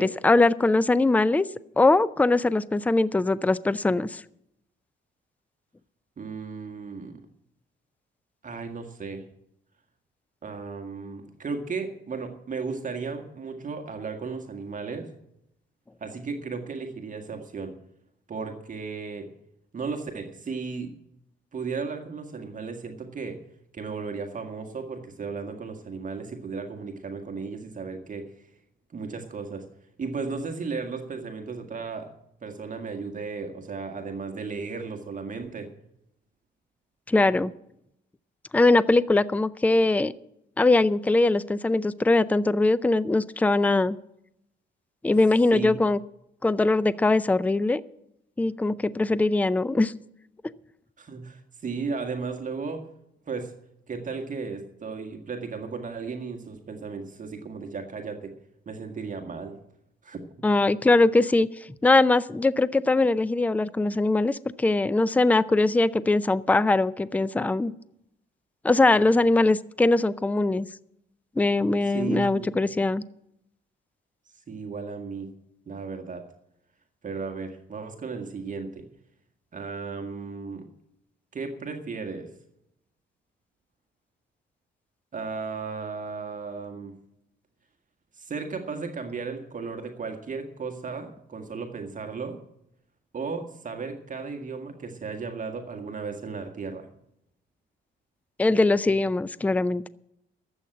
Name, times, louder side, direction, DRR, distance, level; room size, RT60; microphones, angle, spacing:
voice 1, 0.0-1.4 1.8-4.2 37.1-37.5 38.5-40.1 40.6-44.0 45.0-46.0 46.4-47.8 48.4-49.9 60.4-61.5 61.8-67.7 68.6-70.7 71.4-73.0 98.4-99.9, left 2 dB, 5° left, 17 dB, 0.5 m, -21 dB
voice 2, 6.2-7.2 8.4-9.2 10.4-15.1 16.0-17.8 18.3-19.3 19.7-20.9 21.5-23.4 23.7-28.3 28.9-29.6 30.0-32.1 32.4-35.7 45.5-45.8 51.0-52.8 53.3-53.5 53.9-58.3 58.7-59.6 60.0-60.2 71.8-72.5 74.5-75.3 75.7-76.2 77.0-78.9 79.5-80.7 81.3-82.3 85.1-87.0 88.2-92.4 93.1-96.9, right 4 dB, 40° right, 4 dB, 1.8 m, -35 dB
12.5 x 7.9 x 8.5 m, 0.80 s
cardioid pair, 90°, 20 cm